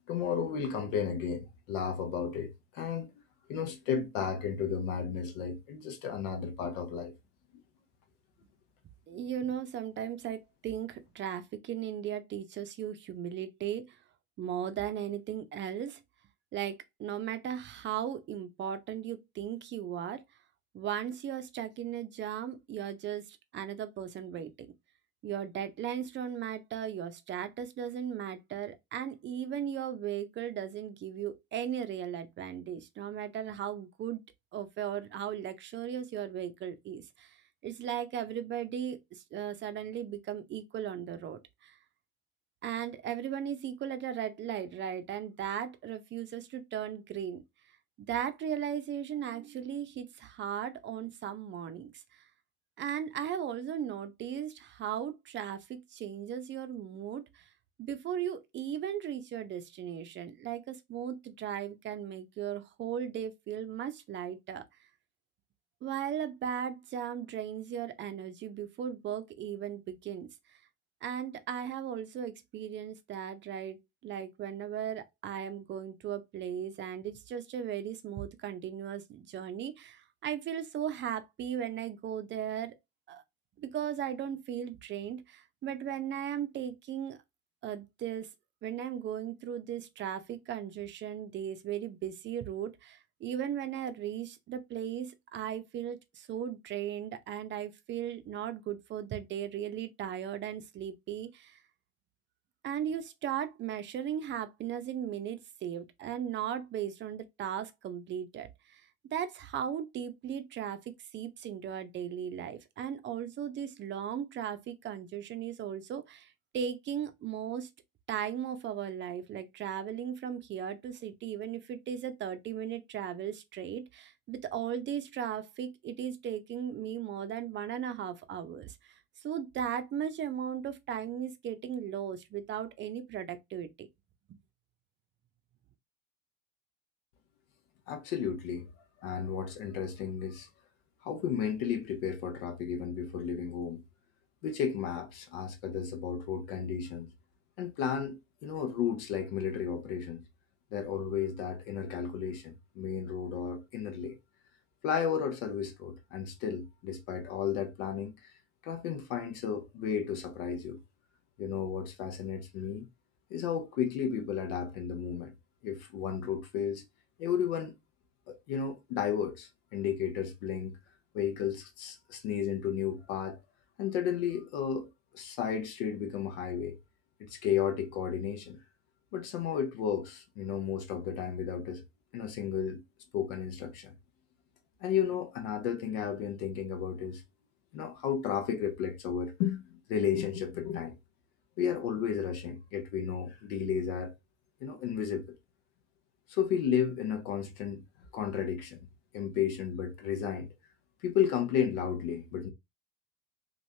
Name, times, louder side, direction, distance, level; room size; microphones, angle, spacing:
voice 1, 0.1-3.1 3.5-7.1 9.1-9.2 137.9-138.7 139.0-140.5 141.0-143.8 144.4-147.1 147.6-150.2 150.7-154.2 154.8-158.3 158.6-160.8 161.4-162.9 163.3-165.3 165.6-166.8 167.2-167.7 168.3-170.7 171.1-173.4 173.8-176.8 177.2-178.6 179.1-181.8 182.1-182.8 183.1-183.9 184.8-187.2 187.7-189.6 189.9-191.0 191.6-194.1 194.6-195.3 196.3-197.8 198.1-198.8 199.1-200.5 201.0-202.5, left 8 dB, 60° left, 0.8 m, -33 dB
voice 2, 9.1-14.0 14.4-16.0 16.5-20.2 20.7-24.7 25.2-34.2 34.5-37.4 37.6-41.8 42.6-47.4 48.0-51.9 52.8-57.5 57.8-64.6 65.8-70.3 71.0-82.7 83.1-83.2 83.6-87.2 87.6-88.3 88.6-101.6 102.6-108.8 109.1-117.7 118.1-133.9, right 9 dB, 35° right, 0.6 m, -37 dB
3.1 x 2.5 x 2.7 m
hypercardioid pair, 70°, 32 cm